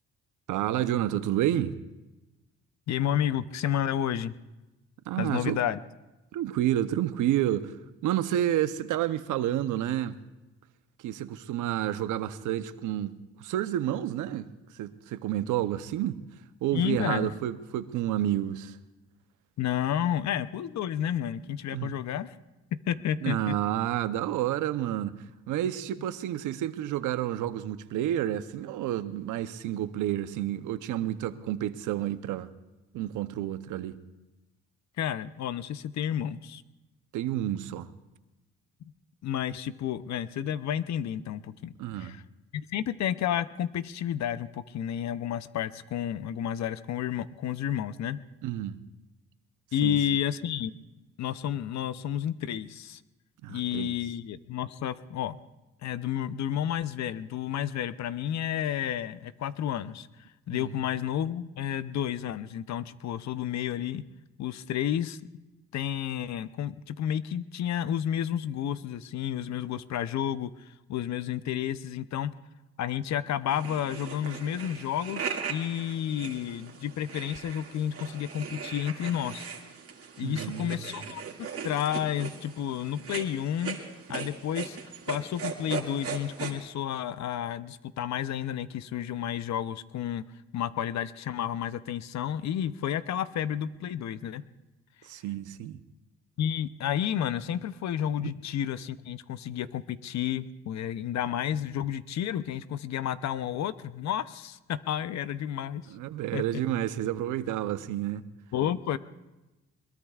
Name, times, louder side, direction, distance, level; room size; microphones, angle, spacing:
voice 1, 0.5-1.7 5.1-5.6 6.3-10.2 11.0-16.2 16.6-18.8 21.7-21.9 23.2-32.5 32.9-34.0 37.1-37.9 41.8-42.2 48.4-48.8 49.8-50.0 53.4-53.9 60.5-60.8 80.2-80.9 95.0-95.8 98.2-98.3 105.9-108.2, right 12 dB, 85° right, 0.8 m, -30 dB
voice 2, 2.9-4.4 5.2-5.8 16.7-17.3 19.6-22.4 22.7-23.5 35.0-36.6 39.2-41.7 42.0-42.2 42.5-48.2 49.7-50.7 51.2-53.0 53.5-55.4 55.8-60.1 60.5-64.0 64.4-65.2 65.7-72.3 72.8-79.5 80.2-83.8 84.1-84.8 85.1-90.2 90.5-94.4 96.4-105.8 106.3-106.4 108.5-109.0, left 10 dB, 65° left, 0.7 m, -31 dB
sound 1, 73.5-86.5, right 6 dB, 50° right, 2.2 m, -39 dB
21.5 x 21.5 x 2.4 m
cardioid pair, 90°, 30 cm